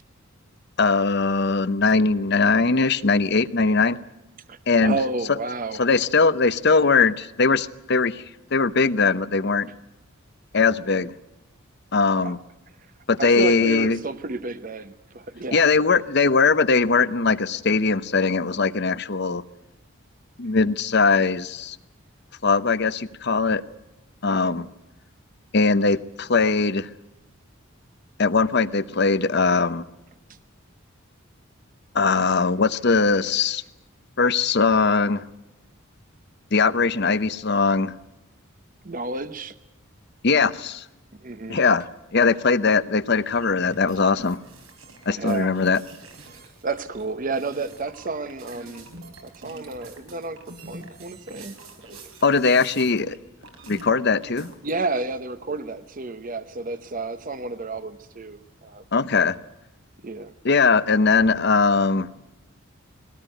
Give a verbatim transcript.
Uh, ninety-nine-ish, ninety-eight, ninety-nine, and oh, so wow. so they still they still weren't they were they were they were big then, but they weren't as big. Um, but they, like they were still pretty big then. But yeah. yeah, they were they were, but they weren't in like a stadium setting. It was like an actual mid-size club, I guess you'd call it. Um, and they played at one point. They played. Um, Uh, what's the first song? The Operation Ivy song. Knowledge. Yes. Mm-hmm. Yeah. Yeah. They played that. They played a cover of that. That was awesome. I still yeah. remember that. That's cool. Yeah. No. That that's on. Um, that's on. Uh, isn't that on Kerplunk? I want to say. Oh, did they actually record that too? Yeah. Yeah. They recorded that too. Yeah. So that's uh, that's on one of their albums too. Uh, okay. Yeah. Yeah, and then um,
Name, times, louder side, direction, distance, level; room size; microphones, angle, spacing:
voice 1, 0.8-4.0 4.7-5.0 5.8-8.2 8.5-9.7 10.5-11.1 11.9-12.4 13.1-14.0 15.5-19.4 20.4-21.8 22.4-23.6 24.2-24.7 25.5-26.9 28.2-29.8 31.9-33.6 34.2-35.2 36.5-37.9 40.2-40.8 41.5-41.9 42.1-44.4 45.1-45.8 52.2-53.2 53.7-54.5 58.9-59.4 60.4-62.1, left 4 dB, 55° left, 0.8 m, -20 dB
voice 2, 4.5-5.8 12.2-12.3 13.2-15.6 24.3-24.7 38.8-39.5 41.2-41.6 45.1-45.6 46.3-48.9 49.2-51.6 51.9-52.0 54.6-58.8 60.0-60.3 60.9-61.0, right 3 dB, 40° right, 0.9 m, -31 dB
sound 1, 43.2-53.2 53.4-54.8, right 3 dB, 85° right, 4.2 m, -46 dB
22.0 x 17.5 x 9.1 m
head